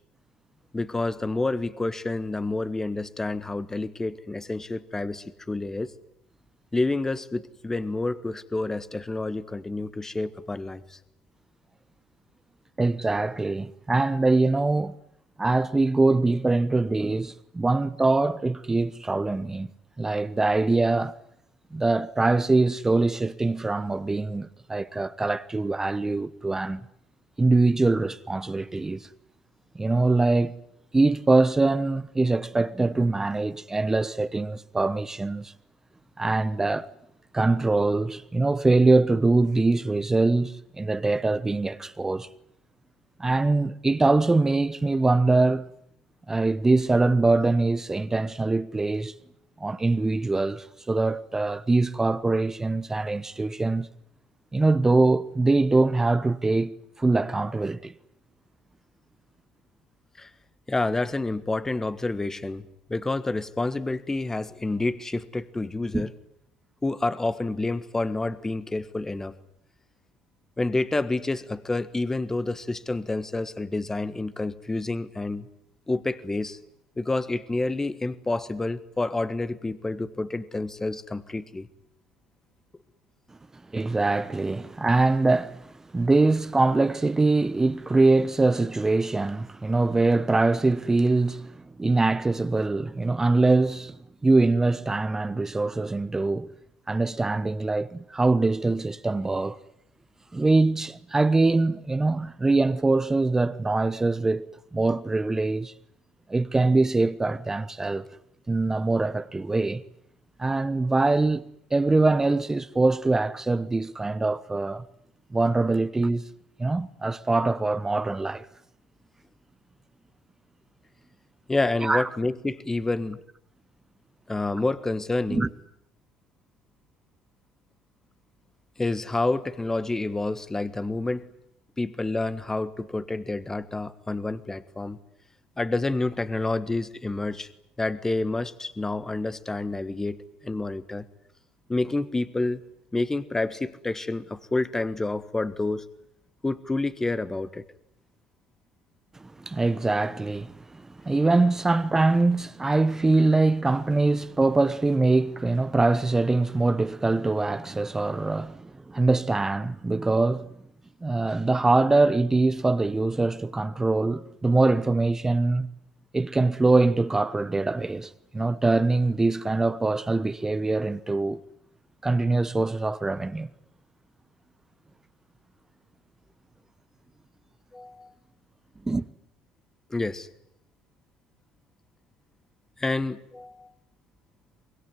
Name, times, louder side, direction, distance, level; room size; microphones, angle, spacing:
voice 1, 0.7-5.9 6.7-11.0 60.2-60.3 60.7-66.1 66.8-69.3 70.6-75.5 75.9-76.6 77.0-81.7 121.5-123.2 124.3-125.4 128.8-131.3 131.8-135.0 135.6-137.5 137.8-140.2 140.4-141.0 141.7-142.6 142.9-145.8 146.4-147.6 177.7-178.1 179.9-180.3 182.8-183.7, left 2 dB, 15° left, 1.5 m, -28 dB
voice 2, 12.8-14.9 15.4-19.7 20.0-21.1 21.7-26.8 27.4-29.1 29.7-30.5 30.9-35.5 36.2-36.9 37.3-42.3 43.2-45.7 46.3-49.1 49.6-53.9 54.5-57.9 65.9-66.0 83.7-94.0 94.2-96.5 96.9-99.6 100.3-104.5 104.7-105.7 106.3-108.1 108.5-109.8 110.4-114.8 115.3-116.2 116.6-118.5 121.8-122.1 125.3-125.5 149.2-160.5 161.0-165.7 166.1-171.4 172.0-173.5 178.9-179.0, right 3 dB, 20° right, 1.1 m, -23 dB
25.0 x 22.0 x 9.7 m
hypercardioid pair, 65°, 3 cm